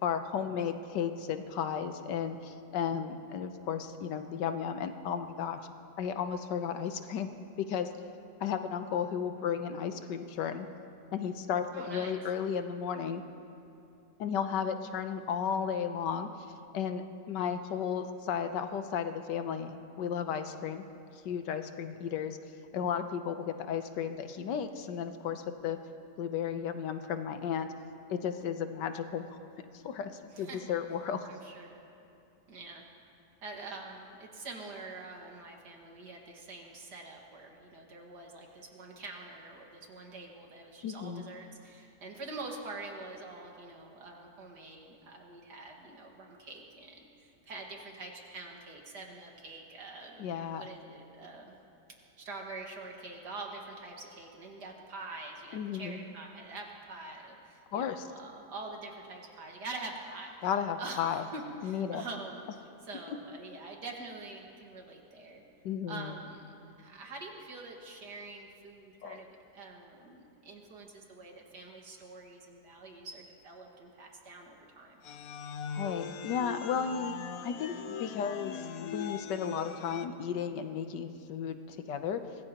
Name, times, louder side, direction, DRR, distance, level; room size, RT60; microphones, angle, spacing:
voice 1, 0.0-5.6 6.0-7.3 7.6-7.9 8.4-10.7 11.1-13.2 14.2-16.3 16.7-20.9 21.2-22.4 22.7-25.8 26.2-27.7 28.1-29.3 29.8-30.1 30.4-31.3 40.8-41.2 50.2-50.7 55.5-56.0 57.7-58.0 60.4-61.2 61.6-62.0 65.6-66.2 69.0-69.2 75.7-77.2 77.4-82.2, left 7 dB, 90° left, 8 dB, 1.5 m, -34 dB
voice 2, 11.7-12.2 30.3-30.6 31.2-31.8 32.5-32.8 33.4-51.6 52.2-60.5 60.8-62.4 62.8-65.4 65.9-66.5 66.8-75.0, right 3 dB, 75° right, 0 dB, 2.4 m, -45 dB
sound 1, 75.0-80.1, left 7 dB, 65° left, 1.0 m, -40 dB
24.0 x 19.5 x 2.9 m, 2.7 s
omnidirectional pair, 1.8 m